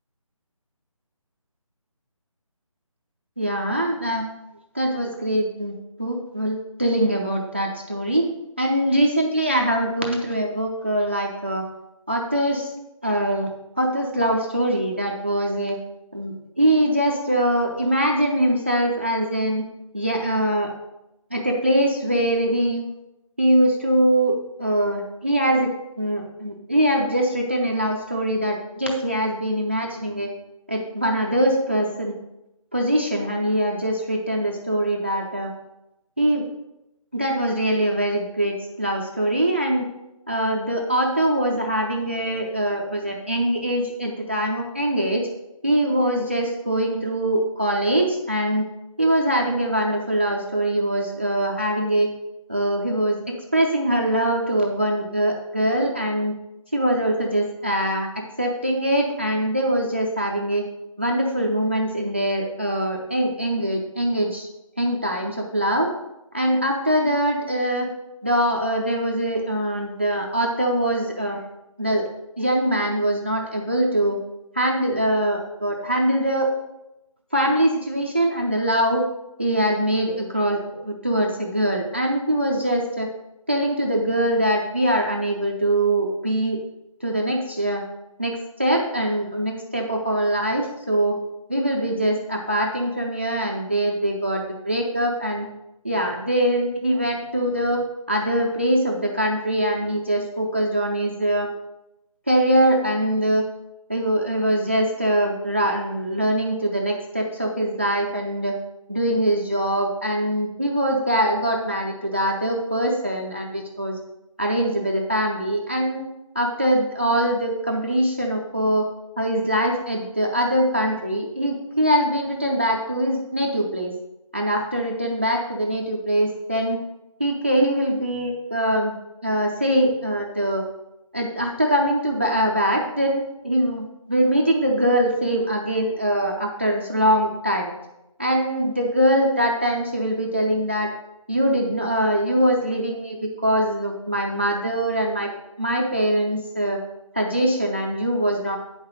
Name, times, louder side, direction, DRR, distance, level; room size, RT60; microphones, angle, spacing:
voice 1, 3.4-4.3 4.7-5.7 6.0-8.3 8.6-11.6 12.1-12.7 13.0-13.5 13.8-15.8 16.1-19.6 19.9-20.7 21.3-22.9 23.4-25.7 26.0-30.3 30.7-32.1 32.7-35.5 36.2-36.5 37.1-39.8 40.3-45.3 45.6-48.7 49.0-52.1 52.5-56.3 56.7-58.1 58.4-60.7 61.0-64.5 64.8-65.9 66.3-67.9 68.2-71.4 71.8-72.1 72.4-74.2 74.5-76.5 77.3-79.0 79.4-83.1 83.5-86.6 87.0-87.8 88.2-91.2 91.5-95.5 95.8-97.8 98.1-101.5 102.3-103.4 103.9-108.6 108.9-114.0 114.4-116.0 116.3-118.9 119.2-123.9 124.3-126.8 127.2-128.9 129.2-130.6 131.1-137.7 138.2-140.9 141.3-145.3 145.6-146.8 147.1-148.6, right 1 dB, 20° right, 0 dB, 0.5 m, -23 dB
8.5 x 5.5 x 6.3 m, 0.91 s
figure-of-eight pair, 175°, 18 cm